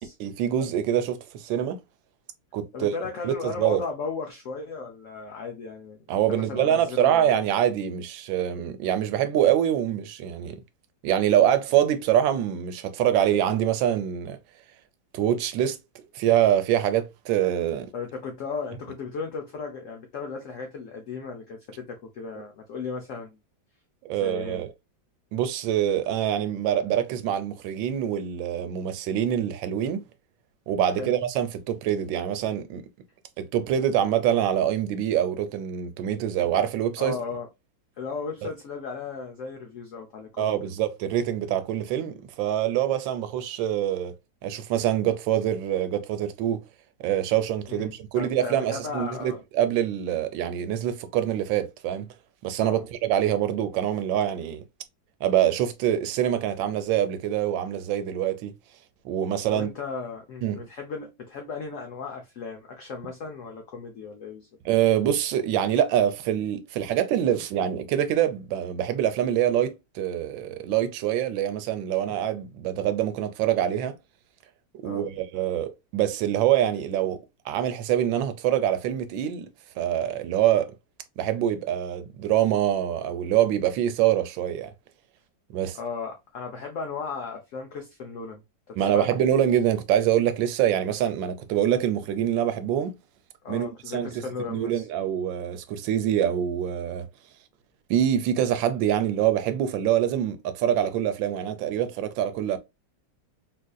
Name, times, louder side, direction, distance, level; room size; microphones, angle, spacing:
voice 1, 0.2-1.8 2.5-2.9 3.2-3.8 6.1-10.6 11.0-14.4 15.1-15.8 16.1-17.9 24.0-24.7 25.3-30.0 30.7-32.8 33.4-37.1 40.4-44.1 44.4-46.6 47.0-52.1 52.4-54.6 55.2-58.5 59.0-59.7 60.4-60.6 64.6-74.0 74.8-77.2 77.5-79.5 79.8-80.7 81.2-84.7 85.5-85.8 88.8-93.0 93.5-97.1 97.9-102.6, right 10 dB, 85° right, 1.3 m, -25 dB
voice 2, 2.7-7.4 17.9-23.4 24.1-24.6 31.0-31.1 37.0-37.5 38.0-40.4 47.7-49.4 52.6-52.8 59.5-64.5 74.8-75.0 85.7-88.4 88.7-89.2 93.4-94.9, left 4 dB, 90° left, 0.6 m, -36 dB
3.9 x 2.5 x 2.3 m
omnidirectional pair, 2.0 m